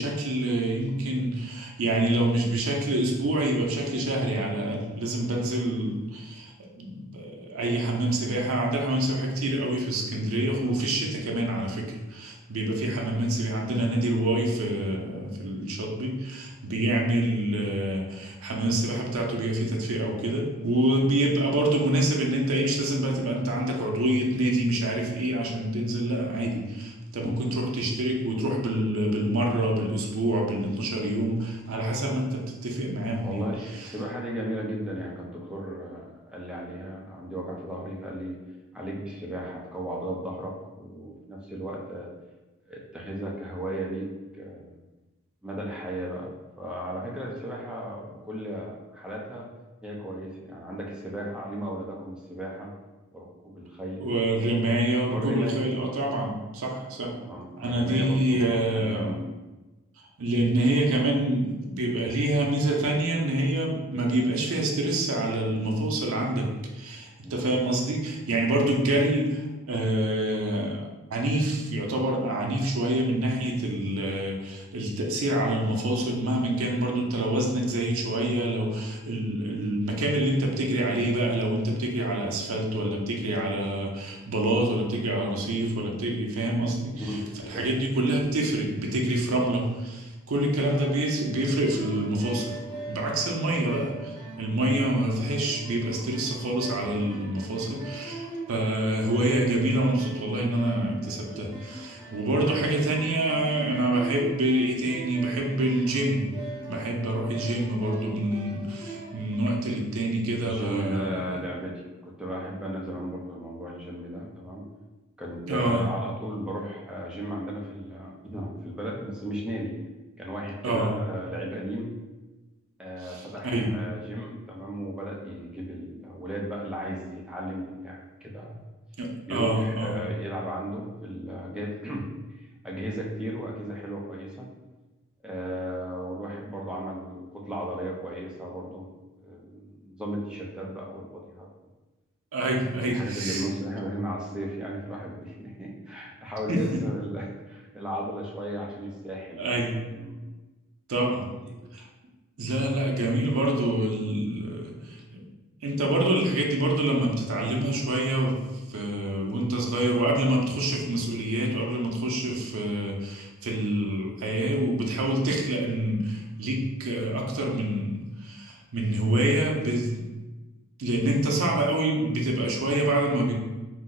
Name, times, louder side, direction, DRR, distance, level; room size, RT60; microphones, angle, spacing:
voice 1, 0.0-33.4 33.8-33.9 54.0-57.2 57.6-59.1 60.2-106.3 106.6-111.2 115.5-115.9 120.6-120.9 123.0-123.7 129.0-130.0 142.3-143.4 146.5-146.6 149.4-149.8 150.9-151.3 151.7-151.9 152.4-155.2 155.6-158.4 158.7-170.1 170.8-173.3, right 1 dB, 70° right, 0 dB, 0.6 m, -27 dB
voice 2, 33.2-38.4 38.7-42.1 42.7-44.7 45.4-49.5 49.8-52.7 53.1-54.0 55.1-55.6 57.2-59.2 67.2-67.4 87.0-87.2 87.5-87.6 102.5-102.7 110.4-114.7 115.2-119.7 120.2-121.9 122.8-128.7 129.3-132.1 132.4-134.5 135.2-138.9 139.2-141.5 142.8-149.6 149.9-150.3 151.4-151.9, right 1 dB, 5° right, -3 dB, 0.5 m, -35 dB
sound 1, 90.5-109.4, right 2 dB, 20° right, 1.0 m, -41 dB
2.7 x 2.1 x 3.7 m, 1.1 s
head